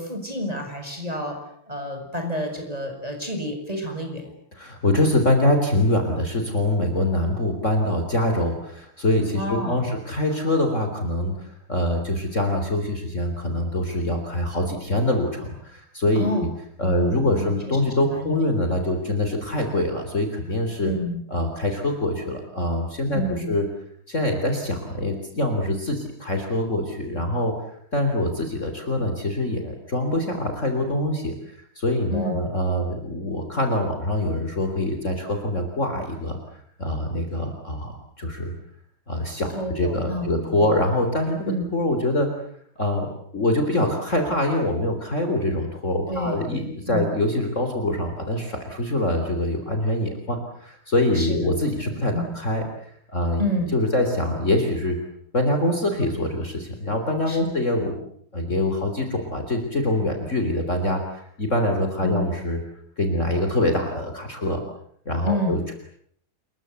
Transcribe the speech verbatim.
附近呢，还是要呃搬的这个呃距离非常的远？我这次搬家挺远的，是从美国南部搬到加州，所以其实光是哦，开车的话，可能呃，就是加上休息时间，可能都是要开好几天的路程。所以，哦，呃，如果是那确实东西都是蛮远。空运的，那就真的是太贵了，所以肯定是嗯呃开车过去了。呃，现在就嗯是现在也在想，也要么是自己开车过去，然后但是我自己的车呢，其实也装不下太多东西，所以呢，嗯呃，我看到网上有人说可以在车后面挂一个，呃，那个，呃，就是，呃，小的这个这个托儿，然后但是这个托嗯，儿我觉得，呃，我就比较害怕，因为我没有开过这种托儿，我怕对，一在尤其是高速路上把它甩出去了，这个有安全隐患，所以我是的，自己是不太敢嗯开。呃，就是嗯，在想，也许是搬家公司可以做这个事情，然后搬家公司的业是，务，呃，也有好几种吧。这这种远距离的搬家，一般来说，他要么嗯是给你来一个特别大的卡车，然后就嗯。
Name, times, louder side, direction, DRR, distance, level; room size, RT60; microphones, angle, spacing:
voice 1, 0.0-1.4 1.7-4.2 9.3-9.9 16.2-16.5 16.8-17.8 18.0-18.8 20.8-21.2 23.1-23.5 32.1-32.4 39.5-40.7 41.4-41.7 46.1-47.1 51.1-51.5 51.9-52.3 53.4-53.7 57.3-57.5 62.0-62.2 65.3-65.6, equal, 15° right, 3 dB, 7.2 m, -29 dB
voice 2, 4.5-16.5 16.8-20.9 21.3-23.2 23.5-23.6 24.1-27.5 27.9-31.3 31.8-36.4 36.8-38.5 39.1-42.3 42.8-52.6 53.1-53.4 53.7-55.0 55.3-58.0 58.3-62.6 63.0-64.6 65.1-65.7, left 1 dB, 35° left, 5 dB, 4.0 m, -24 dB
29.0 x 22.5 x 8.3 m, 0.67 s
omnidirectional pair, 2.4 m